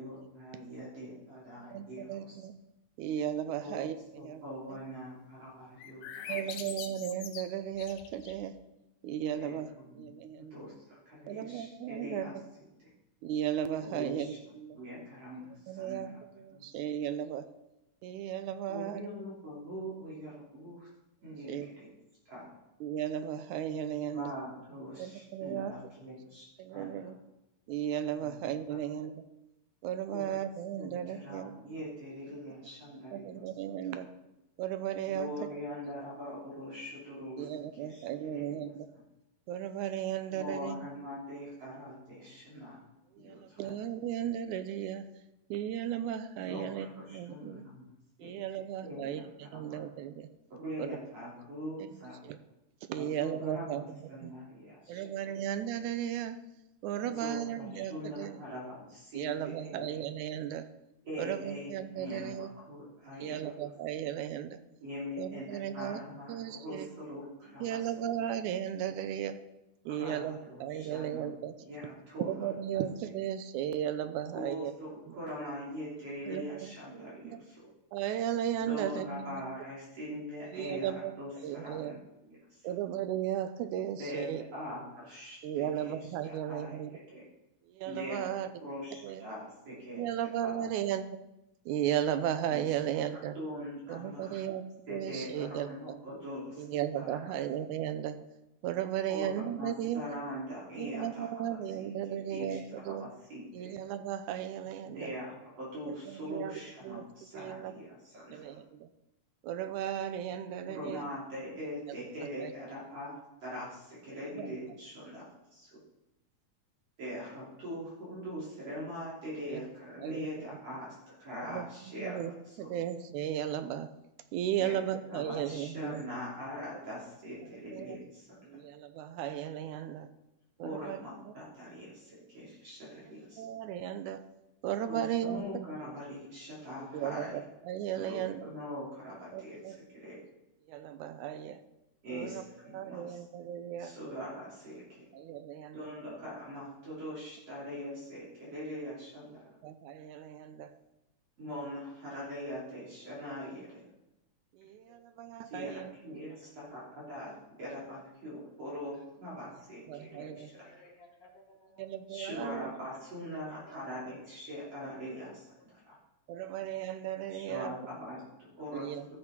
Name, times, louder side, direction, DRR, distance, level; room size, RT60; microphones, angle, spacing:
voice 1, 0.0-2.3 3.6-3.8 4.1-7.0 9.3-9.6 9.8-10.1 10.5-10.7 11.1-12.3 13.8-14.4 14.7-16.1 16.5-16.7 18.7-20.9 21.2-21.9 22.3-22.5 24.1-26.4 26.7-27.1 28.2-28.3 30.1-30.4 30.8-33.7 35.1-37.5 37.8-38.7 40.3-42.8 43.2-43.7 46.4-48.4 48.8-49.2 49.5-49.8 50.5-52.2 52.9-55.3 57.0-59.9 61.0-63.4 64.8-67.9 69.9-72.3 74.3-77.7 78.6-82.7 84.0-86.0 86.2-87.3 87.9-90.0 90.4-90.6 92.5-92.6 93.0-94.4 94.9-96.7 97.0-97.2 99.1-102.6 102.8-103.7 104.9-108.6 110.7-115.8 117.0-122.2 122.5-122.7 124.6-124.8 125.1-128.6 130.6-133.4 134.9-137.3 138.0-140.2 142.0-143.2 143.8-145.1 145.7-149.4 151.4-153.8 155.4-160.7 162.1-166.0 167.3-168.9, equal, 55° right, -8 dB, 4.2 m, -43 dB
voice 2, 1.7-2.5 3.0-4.4 4.7-4.8 6.1-8.6 9.0-10.6 11.3-12.3 13.2-14.8 15.4-17.5 18.0-19.1 21.5-21.7 22.8-24.3 25.0-25.7 26.6-27.2 27.7-29.2 29.8-31.5 33.1-34.1 34.6-35.3 37.4-38.9 39.5-40.8 43.2-45.1 45.5-47.6 48.2-50.3 50.8-50.9 51.8-52.0 52.2-52.4 52.9-54.3 54.9-56.4 56.8-58.4 59.1-60.7 61.2-62.5 63.2-64.6 65.2-66.0 66.3-66.9 67.6-69.4 69.9-71.5 72.2-74.7 75.1-75.2 76.3-77.4 77.9-79.4 80.5-81.1 81.4-81.9 82.6-84.4 85.4-86.9 87.7-88.5 89.0-89.2 90.0-91.1 91.7-93.4 93.9-94.6 94.9-96.0 96.6-98.2 98.6-100.0 100.8-103.1 103.5-105.1 105.9-107.1 107.3-107.7 108.3-108.9 109.4-111.1 112.4-112.5 114.2-114.5 119.5-119.6 120.0-120.6 121.5-122.3 122.6-123.9 124.3-126.0 127.7-128.0 128.5-130.1 130.6-131.3 133.1-134.2 134.6-135.4 136.9-138.5 139.3-139.8 140.7-141.6 142.1-142.4 142.7-143.9 145.1-145.9 149.6-150.7 154.5-155.9 159.9-160.5 161.8-162.8 166.3-167.8 168.7-169.0, right 10 dB, 85° right, 10 dB, 2.1 m, -36 dB
sound 1, 5.8-8.5, left 8 dB, 70° left, 1.7 m, -43 dB
voice 3, 160.1-161.9 163.7-163.8 168.9-169.0, left 1 dB, 40° left, 0 dB, 1.4 m, -58 dB
14.0 x 6.6 x 4.4 m, 0.93 s
omnidirectional pair, 3.4 m